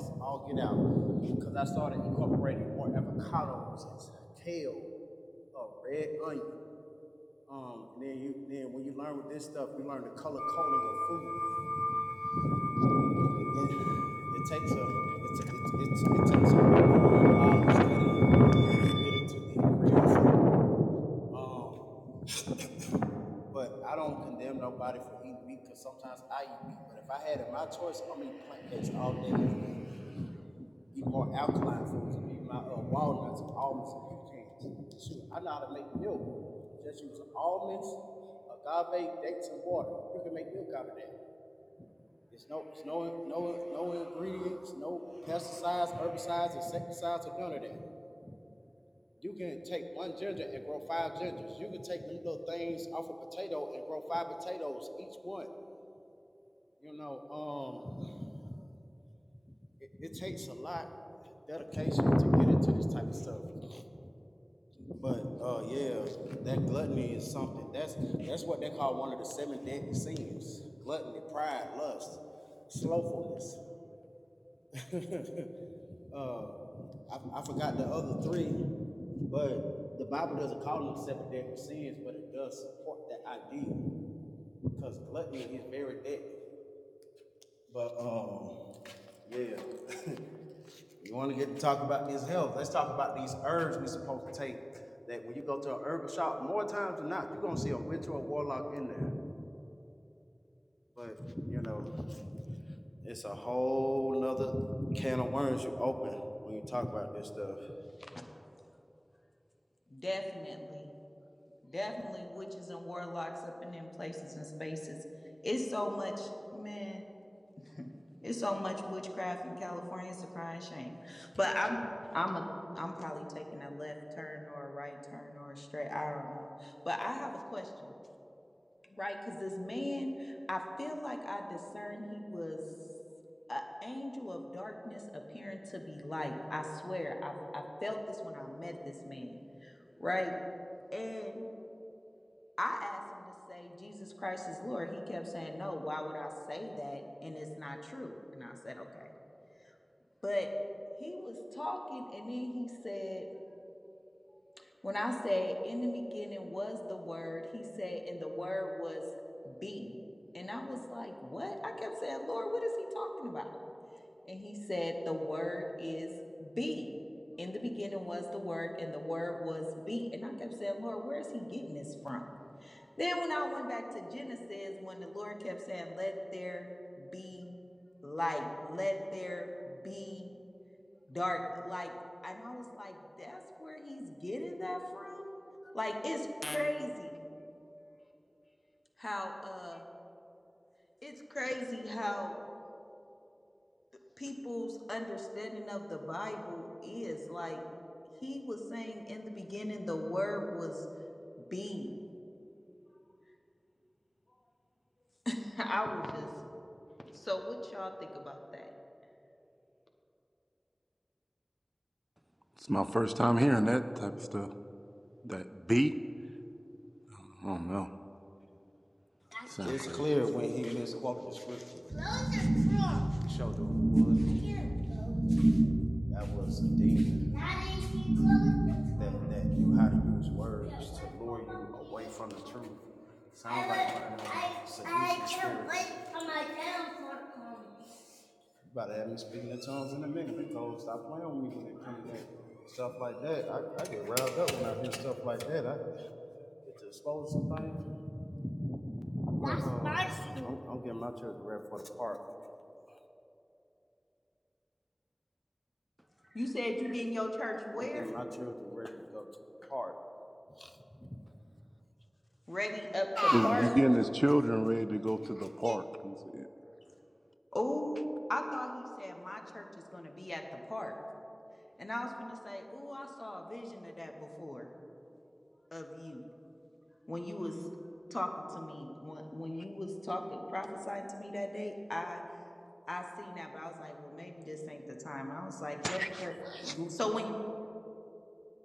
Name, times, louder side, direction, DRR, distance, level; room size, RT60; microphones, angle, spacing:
voice 1, 0.0-3.7 4.0-4.1 4.4-4.9 5.5-6.4 7.5-12.0 12.2-23.1 23.5-30.3 30.6-30.7 30.9-36.3 36.8-37.9 38.5-41.1 42.3-47.8 48.2-48.4 49.2-53.1 53.3-55.5 56.8-58.6 60.0-60.9 61.3-63.8 64.8-72.2 72.7-73.5 74.7-75.7 76.1-79.7 79.9-83.9 84.6-86.2 87.7-88.6 88.8-89.0 89.3-90.2 90.7-94.6 95.1-99.5 101.0-102.7 103.0-107.7 219.3-225.7 226.1-232.8 233.4-238.2 238.7-242.3 242.7-246.1 246.8-252.2 257.7-259.9 260.6-260.7 261.0-261.3 263.2-263.7 265.4-265.8, equal, 25° left, 7 dB, 0.8 m, -34 dB
sound 1, 10.4-19.2, left 1 dB, 55° left, 0.6 m, -36 dB
voice 2, 109.9-110.9 111.6-115.0 115.4-117.0 117.6-117.9 118.2-121.9 122.1-122.4 122.7-127.9 128.9-132.6 133.5-139.7 140.0-140.3 140.9-141.5 142.6-149.1 150.2-150.5 151.0-153.3 154.6-159.0 159.4-160.0 160.3-163.5 164.2-166.1 166.4-166.9 167.4-172.3 172.6-176.7 177.0-177.6 178.0-180.4 181.1-181.9 182.2-185.3 185.7-187.2 189.0-189.9 191.0-192.3 194.2-197.6 198.2-200.8 201.4-201.9 205.3-206.3 207.1-208.7 256.3-258.1 262.5-263.1 263.4-263.7 267.5-270.9 271.8-274.7 275.7-276.2 277.1-277.6 278.1-282.2 282.9-286.4 286.6-287.3, left 1 dB, 80° left, 3 dB, 1.0 m, -38 dB
voice 3, 212.6-214.5 215.2-215.9 217.1-217.9 219.5-220.0 263.3-266.5 285.8-286.7, right 1 dB, 20° right, 11 dB, 0.4 m, -30 dB
sound 2, 221.9-230.5, right 1 dB, 65° right, 0.8 m, -29 dB
18.5 x 7.4 x 4.1 m, 2.9 s
wide cardioid pair, 40°, 0 cm